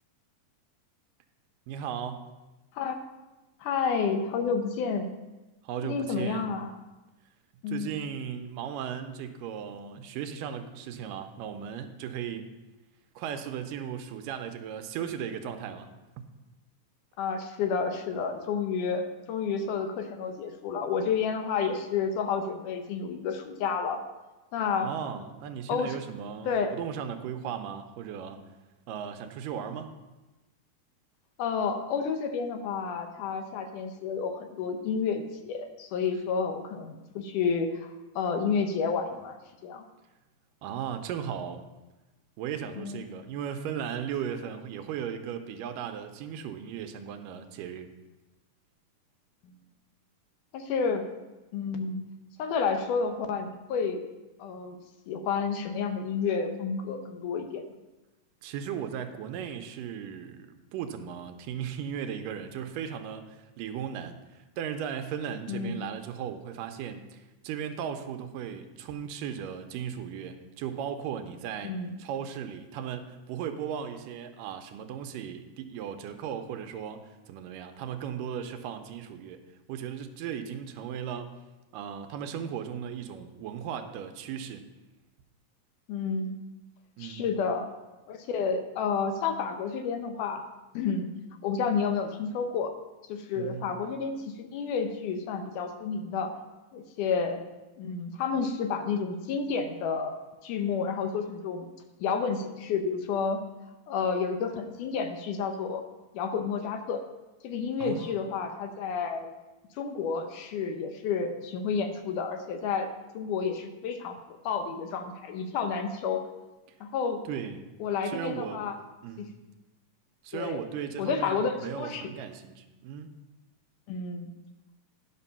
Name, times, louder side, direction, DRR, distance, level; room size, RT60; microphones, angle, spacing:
voice 1, 1.7-2.2 5.6-6.5 7.7-12.6 13.2-15.9 24.8-28.4 28.9-29.9 40.6-41.6 42.4-47.9 58.4-71.7 72.0-79.4 79.7-81.3 81.7-84.7 87.0-87.3 93.4-93.7 107.8-108.2 117.3-117.6 118.0-118.6 119.0-119.4 120.2-123.1, right 8 dB, 85° right, 7 dB, 2.3 m, -36 dB
voice 2, 3.6-5.1 5.8-6.7 7.6-7.9 17.2-24.0 24.5-24.9 25.7-26.0 26.5-26.7 31.4-37.9 38.2-39.4 39.6-39.8 42.8-43.0 49.5-49.6 50.5-51.1 51.5-52.0 52.4-54.0 54.4-54.8 55.1-57.6 65.5-65.8 71.6-72.0 85.9-86.3 87.0-87.7 88.1-90.4 90.7-91.1 91.4-92.7 93.1-96.3 96.7-97.4 97.8-101.7 102.0-103.4 103.9-105.8 106.1-107.0 107.4-109.3 109.8-112.9 113.1-116.2 116.8-117.2 117.8-118.7 119.2-119.3 120.3-120.6 121.0-122.1 123.9-124.3, left 5 dB, 75° left, 6 dB, 2.2 m, -30 dB
10.5 x 5.9 x 5.6 m, 1.1 s
omnidirectional pair, 3.9 m